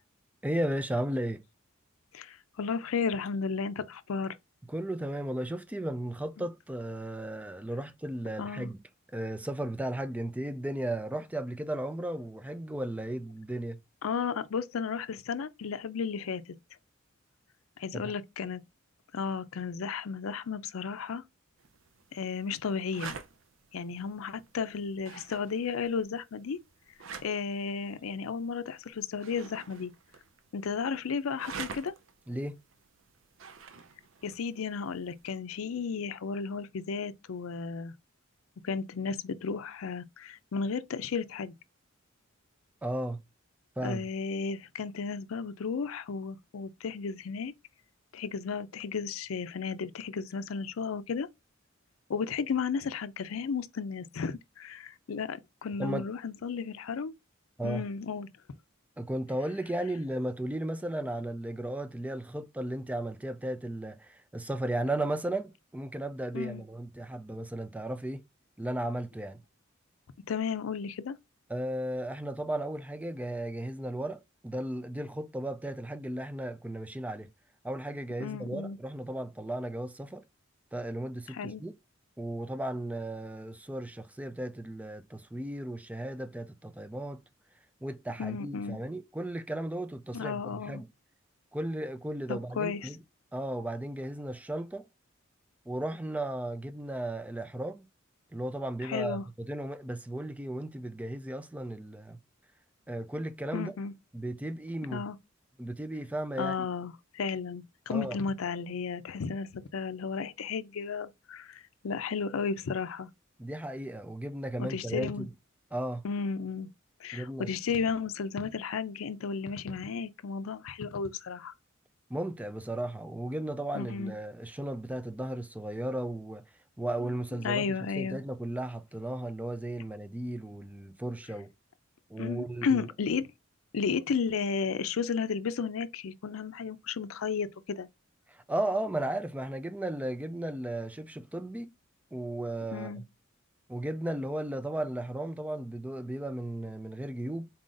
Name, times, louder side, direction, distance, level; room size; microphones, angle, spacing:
voice 1, 0.4-1.4 4.7-8.8 9.1-13.8 17.9-18.1 32.3-32.6 42.8-43.2 43.8-44.1 55.8-56.1 57.6-57.9 59.0-68.2 68.6-69.4 71.5-77.3 77.6-80.2 80.7-81.7 82.2-87.2 87.8-90.9 91.5-93.0 93.3-94.8 95.7-97.9 98.3-102.2 102.9-103.7 104.1-105.1 105.6-106.7 107.9-108.2 113.4-115.3 115.7-116.1 117.1-117.5 122.1-126.4 126.8-131.5 132.1-132.9 138.3-141.7 142.1-143.1 143.7-147.5, right 1 dB, 5° right, 0.4 m, -35 dB
voice 2, 2.1-4.4 6.4-6.5 8.4-8.7 14.0-16.4 17.8-18.6 19.1-21.2 22.1-23.1 23.7-26.6 27.2-29.9 30.5-31.9 34.2-37.9 38.6-41.5 43.8-47.5 48.1-51.3 52.1-57.1 57.6-58.3 66.3-66.6 70.3-71.2 78.2-78.8 81.3-81.6 88.2-88.8 90.1-90.8 92.3-92.9 98.8-99.2 103.5-103.9 104.9-105.2 106.4-113.1 114.6-115.3 116.0-116.7 117.0-121.5 123.7-124.1 127.4-128.2 132.2-133.3 133.7-137.9 142.7-143.0, left 5 dB, 90° left, 0.5 m, -33 dB
sound 1, 21.6-35.4, right 5 dB, 70° right, 0.6 m, -48 dB
4.2 x 2.5 x 3.8 m
head